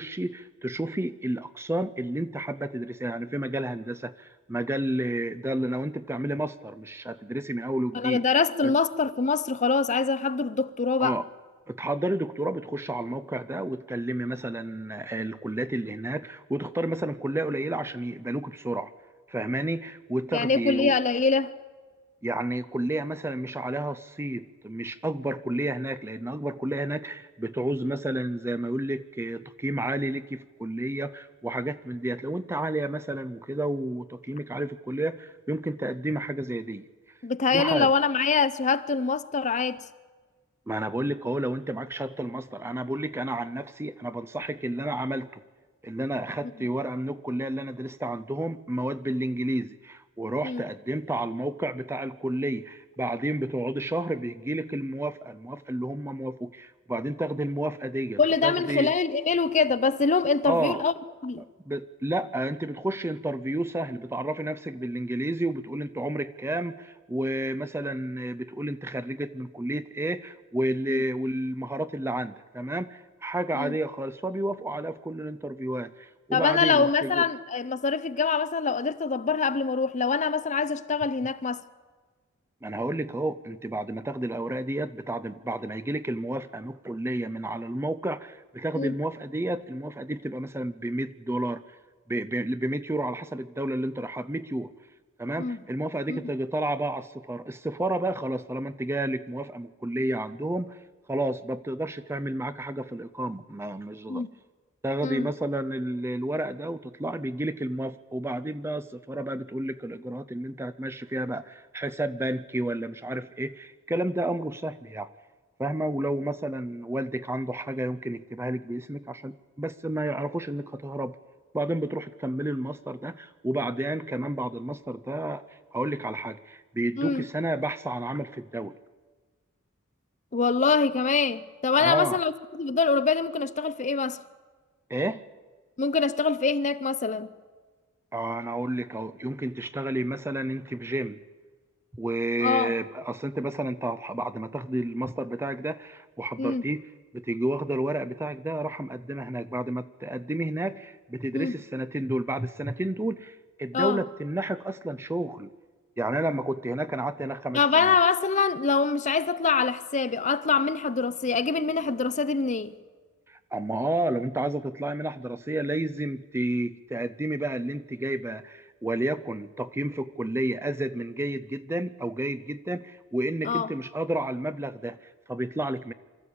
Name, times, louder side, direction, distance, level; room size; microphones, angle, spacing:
voice 1, 0.0-8.2 8.6-8.7 11.0-11.3 11.7-18.9 19.3-20.9 22.2-36.9 37.5-37.9 40.7-45.4 45.8-58.9 60.4-60.8 61.6-77.2 82.6-91.8 92.1-94.7 95.2-100.8 101.1-104.2 104.8-115.1 115.6-121.2 121.5-128.7 131.8-132.2 134.9-135.2 138.1-141.2 142.0-146.9 147.1-155.5 156.0-158.0 163.3-175.9, right 1 dB, 10° right, 0.5 m, -31 dB
voice 2, 7.9-11.2 20.3-21.5 37.2-39.8 50.4-50.6 58.2-60.9 61.2-61.4 70.9-71.0 73.5-73.8 76.3-81.6 88.7-88.9 95.4-95.6 96.1-96.2 104.1-104.3 105.0-105.3 127.0-127.2 130.3-134.2 135.8-137.3 142.4-142.8 146.4-146.6 151.3-151.5 153.7-154.0 157.5-162.7 173.4-173.7, left 5 dB, 35° left, 0.6 m, -24 dB
24.0 x 13.5 x 8.6 m
head